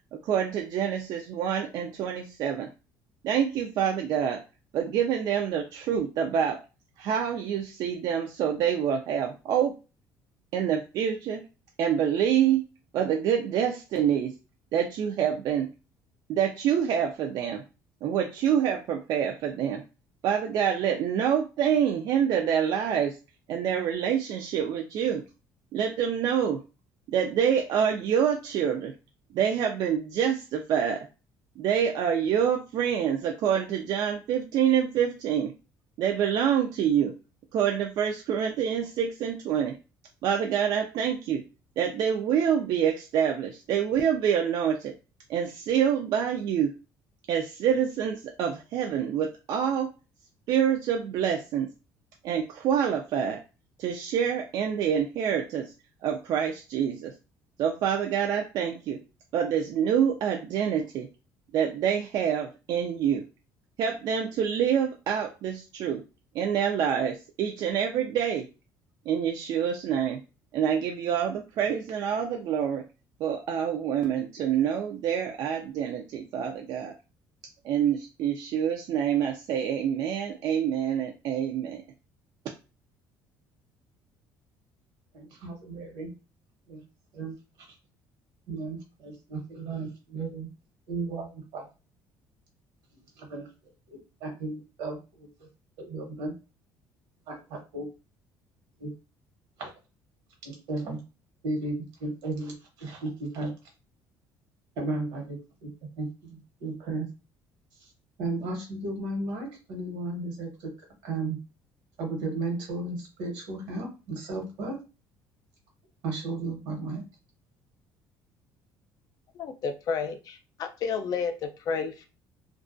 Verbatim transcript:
according to Genesis one and twenty-seven. Thank you, Father God, for giving them the truth about how you see them so they will have hope in the future and believe for the good destinies that you have been that you have for them and what you have prepared for them. Father God, let no thing hinder their lives and their relationship with you. Let them know that they are your children. They have been justified. They are your friends, according to John fifteen and fifteen. They belong to you, according to First Corinthians six and twenty. Father God, I thank you that they will be established. They will be anointed and sealed by you as citizens of heaven with all spiritual blessings and qualified to share in the inheritance of Christ Jesus. So, Father God, I thank you for this new identity that they have in you. Help them to live out this truth in their lives each and every day in Yeshua's name. And I give you all the praise and all the glory for our women to know their identity, Father God. In Yeshua's name I say amen, amen, and amen. Thanks, Mother Mary. Yes, um, no, there's nothing like living in what and what. Back in the belt of the other backpack or if um, really if any issues you have around identity, I think you can. Um, I should do my mic if anyone is able to um, cover their mental and spiritual health and self-worth. I shall do my mic. I'd like to pray. I feel led to pray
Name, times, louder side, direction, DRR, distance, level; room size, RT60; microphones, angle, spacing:
voice 1, 0.1-2.7 3.2-4.4 4.7-6.6 7.0-9.7 10.5-11.4 11.8-12.6 12.9-14.3 14.7-15.7 16.3-17.6 18.0-19.8 20.2-23.2 23.5-25.2 25.7-26.6 27.1-28.9 29.3-31.1 31.6-35.5 36.0-37.1 37.5-39.8 40.2-41.4 41.8-44.9 45.3-46.7 47.3-49.9 50.5-51.7 52.2-53.4 53.8-55.7 56.0-57.1 57.6-59.0 59.3-61.1 61.5-63.2 63.8-66.0 66.3-68.5 69.1-70.2 70.5-72.8 73.2-76.9 77.6-81.8, right 8 dB, 60° right, 2 dB, 0.3 m, -26 dB
voice 2, 85.1-86.1 86.7-86.8 87.1-87.7 88.5-90.5 90.9-91.6 93.2-93.5 93.9-95.3 95.8-96.3 97.3-97.9 98.8-98.9 99.6-99.7 100.4-101.0 101.4-103.5 104.8-105.7 106.0-107.1 108.2-110.7 111.0-111.4 112.0-114.8 116.0-117.0, right 2 dB, 85° right, 2 dB, 1.1 m, -34 dB
voice 3, 119.4-122.0, left 5 dB, 50° left, 7 dB, 0.4 m, -31 dB
2.3 x 2.2 x 2.5 m, 0.31 s
cardioid pair, 130°, 8 cm